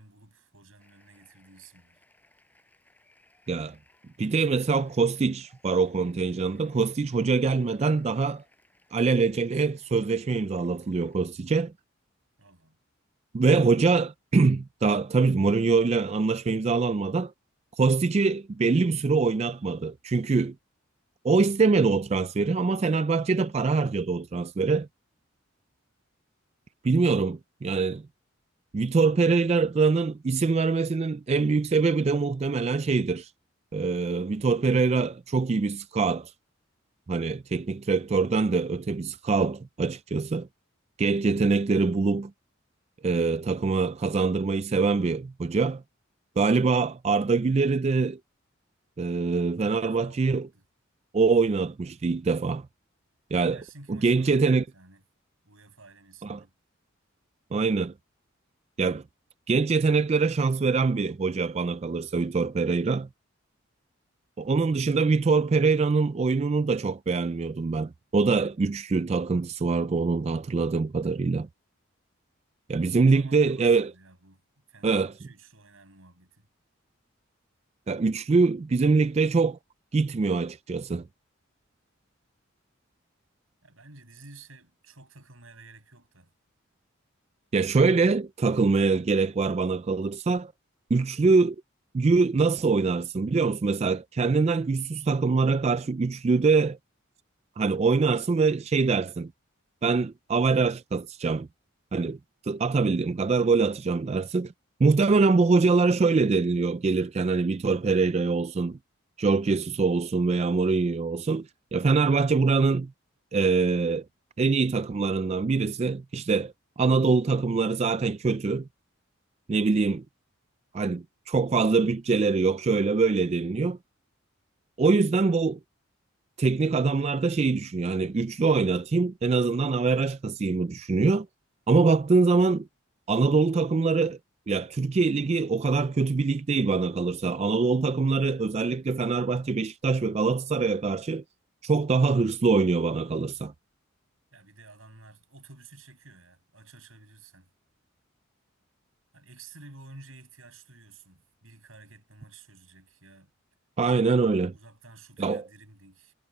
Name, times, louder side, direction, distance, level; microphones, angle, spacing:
voice 1, 0.0-2.0 12.4-12.8 49.6-50.6 53.5-55.0 55.4-56.5 72.8-74.4 74.7-76.5 83.6-86.3 144.3-147.5 149.1-153.3 154.5-156.1, right 3 dB, 85° right, 6.0 m, -51 dB
sound 1, 0.8-11.2, left 2 dB, 10° left, 5.7 m, -65 dB
voice 2, 4.2-8.4 8.9-11.7 13.3-17.3 17.8-20.5 21.2-24.9 26.8-28.0 28.7-33.3 33.7-36.3 37.1-40.5 41.0-42.3 43.0-45.8 46.4-48.2 49.0-50.4 51.1-52.7 53.3-53.6 53.9-54.6 56.3-56.4 57.5-57.9 58.8-59.0 59.5-63.1 64.4-71.5 72.7-73.9 74.8-75.1 77.9-79.6 79.9-81.0 87.5-90.5 90.9-91.6 91.9-96.8 97.6-99.3 99.8-101.5 101.9-102.2 102.4-104.5 104.8-108.8 109.2-111.5 111.7-112.9 113.3-114.0 114.4-116.5 116.8-118.7 119.5-120.0 120.7-123.8 124.8-125.6 126.4-131.3 131.7-132.7 133.1-134.2 134.5-141.2 141.6-143.5 153.8-154.5 155.2-155.4, right 4 dB, 30° right, 0.3 m, -24 dB
head